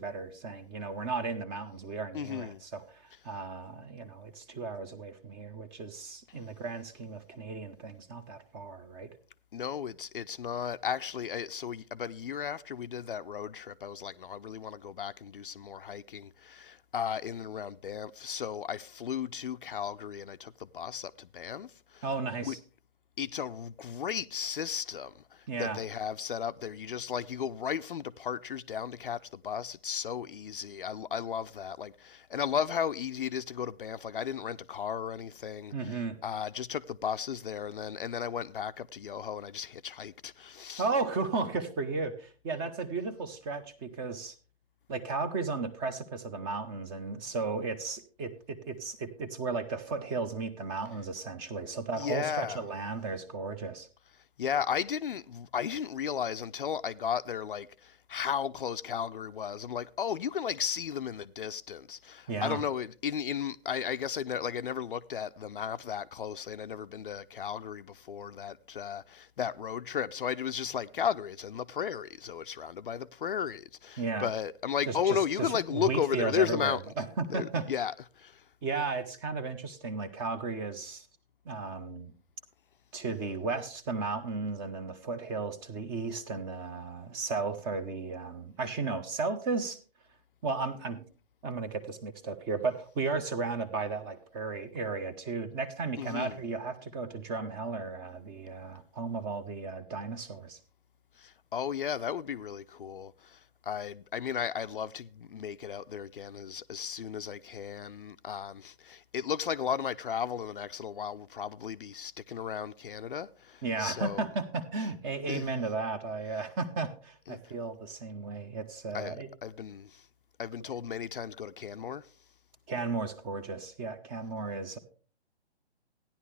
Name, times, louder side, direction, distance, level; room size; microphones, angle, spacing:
voice 1, 0.0-9.1 22.0-22.6 25.5-25.8 35.7-36.2 40.8-44.4 44.9-53.9 62.3-62.6 74.0-74.3 74.9-77.7 78.6-81.1 81.4-82.1 82.9-89.8 90.4-91.1 91.4-100.6 113.6-119.3 122.7-124.8, right 4 dB, 20° right, 0.9 m, -35 dB
voice 2, 2.1-2.6 6.3-6.4 9.5-22.1 22.4-22.6 23.2-40.9 52.0-52.6 54.4-76.8 77.3-78.5 96.0-96.4 101.2-114.3 115.3-115.5 116.3-116.4 117.3-117.4 118.9-119.2 119.4-120.1 120.4-122.1, left 8 dB, 55° left, 0.5 m, -35 dB
14.5 x 10.5 x 3.3 m
figure-of-eight pair, 135°, 33 cm